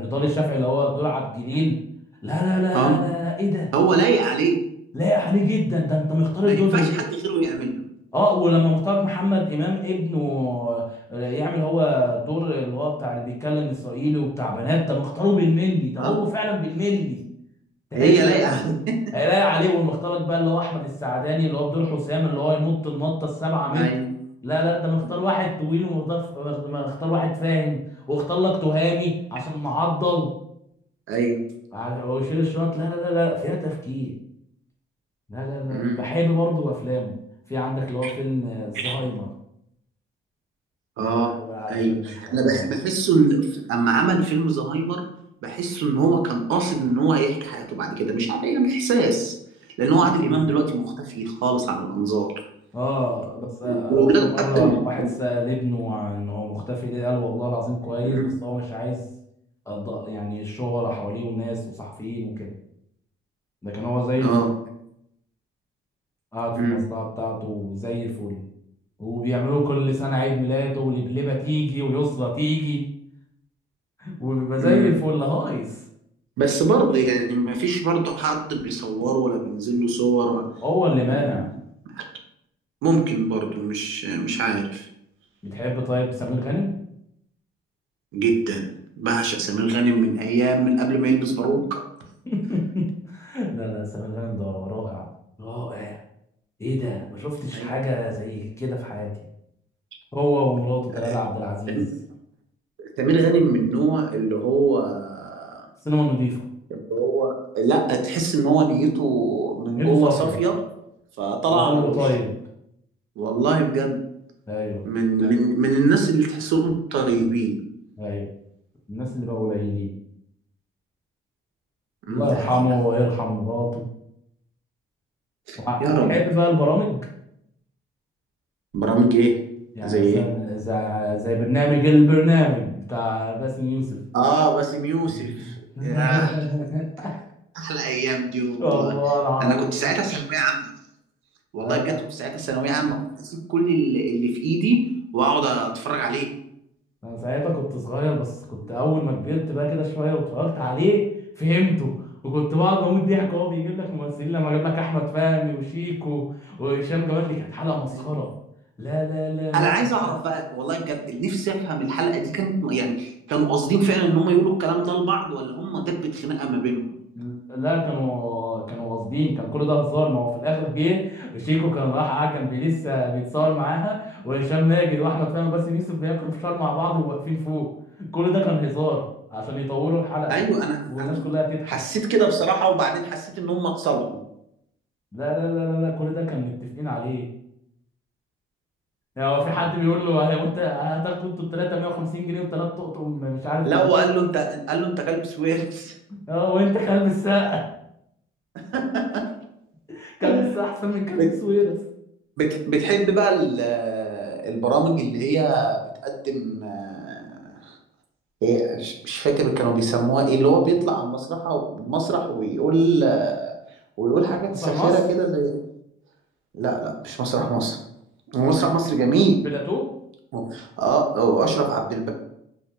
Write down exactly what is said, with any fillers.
نضال الشافعي اللي هو دور عبد الجليل، لا لا لا اه لا لا ايه ده؟ هو لايق عليه، لايق عليه جدا، ده انت مختار ما الدور ينفعش ده. حد غيره يعمله. اه ولما مختار محمد امام ابنه يعمل هو دور اللي هو بتاع اللي بيتكلم اسرائيلي وبتاع بنات، ده مختاره بالملي، ده هو اه فعلا بالملي، هي تحس لايقه عليه. هيلاقي عليه. والمختلط بقى اللي هو احمد السعداني اللي هو بدور حسام اللي هو ينط النطه السبعة متر، ايوه لا لا ده مختار واحد طويل، ومختار مختار واحد فاهم، واختار لك تهامي عشان معضل، ايوه يعني هو يشيل الشنط، لا لا لا لا فيها تفكير، لا لا لا امم بحب برضه افلامه. في عندك اللي هو فيلم الزهايمر، اه ده ايوه. فيلم انا بح- خرافي. بحسه إن- اما عمل فيلم زهايمر، بحسه ان هو كان قاصد ان هو هيحكي حياته بعد كده، مش عارف احساس، لان هو عادل امام دلوقتي مختفي خالص عن الانظار. اه بس قلت له واولاده حتى مره واحد م- سأل ابنه عن هو مختفي ليه، قال والله العظيم كويس بس هو مش عايز الض- يعني الشهرة حواليه وناس وصحفيين وكده، لكن هو زي الفل، اه قاعد في امم المزرعة بتاعته زي الفل، وبيعملوا كل سنة عيد ميلاده ولبلبة تيجي ويسرى تيجي، وبيبقى زي امم الفل هايص. بس برضه يعني ما فيش برضه حد بيصوره ولا بينزل له صور. هو اللي مانع. ممكن برضه مش مش عارف. بتحب طيب سمير غانم؟ جدا، بعشق سمير غانم من ايام من قبل ما يلبس باروكة. لا لا سمير غانم ده رائع، رائع، ايه ده ما شفتش ايوه حاجة زي كده في حياتي. هو ومراته دلال عبد العزيز. سمير غانم من النوع اللي هو السينما النظيفة. اللي هو لا تحس ان هو نيته من نيته جوه صافية، صافية، فطلع على وقلبه الوش. طيب. والله بجد، ايوه من من من الناس اللي تحسهم طيبين. ايوه، الناس اللي بقوا قليلين. مم، الله ده حقيقة. يرحمه ويرحم مراته. يا رب. بتحب بقى البرامج؟ برامج ايه؟ يعني زي ايه؟ مثلا زي, زي برنامج البرنامج بتاع باسم يوسف. اه باسم يوسف، يا احلى ايام دي والله. والله انا كنت العظيم. ساعتها ثانويه عامه، والله بجد لا كنت ساعتها ثانويه عامه، كنت اسيب كل اللي اللي في ايدي واقعد اتفرج عليه. انا ساعتها كنت صغير، بس كنت اول ما كبرت بقى كده شويه واتفرجت عليه فهمته، وكنت بقعد بموت ضحك وهو بيجيب لك ممثلين، لما جاب لك احمد فهمي وشيكو وهشام جمال، دي كانت حلقه مسخره. لا لا لا انا لا عايز اعرف بقى والله بجد، نفسي افهم الحلقه دي كانت يعني كانوا قاصدين فعلا ان هم يقولوا الكلام ده لبعض، ولا هم دبت خناقه ما بينهم؟ لا كانوا كانوا قاصدين، كان كل ده هزار، ما هو في الاخر جه شيكو كان راح قاعد جنبي لسه بيتصور معاها، وهشام ماجد واحمد فهمي وباسم يوسف بياكلوا فشار مع بعض وواقفين فوق، كل ده كان هزار عشان يطولوا الحلقه ايوه انا والناس انا كلها تضحك. حسيت كده بصراحه، وبعدين حسيت ان هم اتصالحوا. لا لا لا لا لا كل ده كان متفقين عليه. يعني هو في حد بيقول له هو انت هتاخدوا انتوا الثلاثه مية وخمسين جنيه وثلاث تقطم مش عارف لا وقال له انت، قال له انت كلب سويرس. اه وانت كلب الساعه. كلب الساعه احسن من كلب بت سويرس. بت بتحب بقى ال- البرامج اللي هي بتقدم آه، إيه، مش مش فاكر كانوا بيسموها ايه، اللي هو بيطلع على المسرح المسرح ويقول آه، ويقول حاجات مسرح ساخرة مصر. كده زي. لا لا مش مسرح مصر، مسرح مصر جميل. بلاتو. اه واشرف عبد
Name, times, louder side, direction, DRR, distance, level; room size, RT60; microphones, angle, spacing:
voice 1, 0.0-1.8 2.2-3.7 4.9-7.0 8.1-17.2 17.9-18.6 19.1-23.9 24.4-27.8 28.1-30.3 31.7-34.1 35.3-37.1 37.5-39.3 41.0-42.0 42.4-42.5 50.1-50.4 52.7-59.0 59.7-62.5 63.6-64.5 66.3-68.4 69.0-72.8 74.0-75.8 80.6-81.5 85.4-86.8 92.2-95.1 95.4-96.0 96.6-99.1 100.1-101.8 105.8-106.4 109.7-110.4 111.5-112.3 114.5-114.8 118.0-118.3 118.9-119.9 122.1-123.8 125.6-125.8 126.1-127.0 129.8-134.0 135.1-135.5 135.8-137.1 138.6-139.7 141.6-142.0 147.0-151.1 151.4-151.9 152.2-158.3 158.8-159.7 167.2-177.7 178.1-179.0 179.3-180.4 180.9-181.8 185.1-187.3 189.2-193.8 196.1-197.6 199.9-201.7 214.6-214.9 219.4-219.9, left 1 dB, 15° left, -1 dB, 0.4 m, -24 dB
voice 2, 3.7-4.6 6.4-7.8 16.0-16.2 17.9-19.1 23.7-24.0 31.1-31.4 35.7-36.0 38.0-38.1 38.7-39.0 41.0-41.3 41.7-45.0 45.4-49.3 49.8-52.3 53.6-55.2 58.0-58.3 64.1-64.5 66.6-66.8 74.6-74.9 76.4-80.4 81.1-81.5 81.9-82.0 82.8-84.9 88.1-88.7 89.0-91.8 97.5-97.8 100.9-101.2 101.7-101.8 102.8-105.7 106.7-110.6 111.2-112.0 113.2-114.0 114.8-117.6 122.1-122.6 125.5-126.1 128.7-129.3 129.8-130.2 134.1-135.5 135.8-136.3 137.6-138.9 139.4-140.7 141.5-144.8 145.1-146.3 157.9-158.0 159.5-166.9 180.3-181.2 181.7-184.2 189.5-189.7 193.6-195.9 198.7-199.2 200.2-200.6 201.2-201.3 202.4-207.2 207.6-207.8 208.4-213.5 214.0-215.6 216.5-217.8 218.3-219.4 220.3-222.1, right 4 dB, 80° right, 4 dB, 0.5 m, -22 dB
2.2 x 2.1 x 2.8 m, 0.75 s
cardioid pair, 90°, 20 cm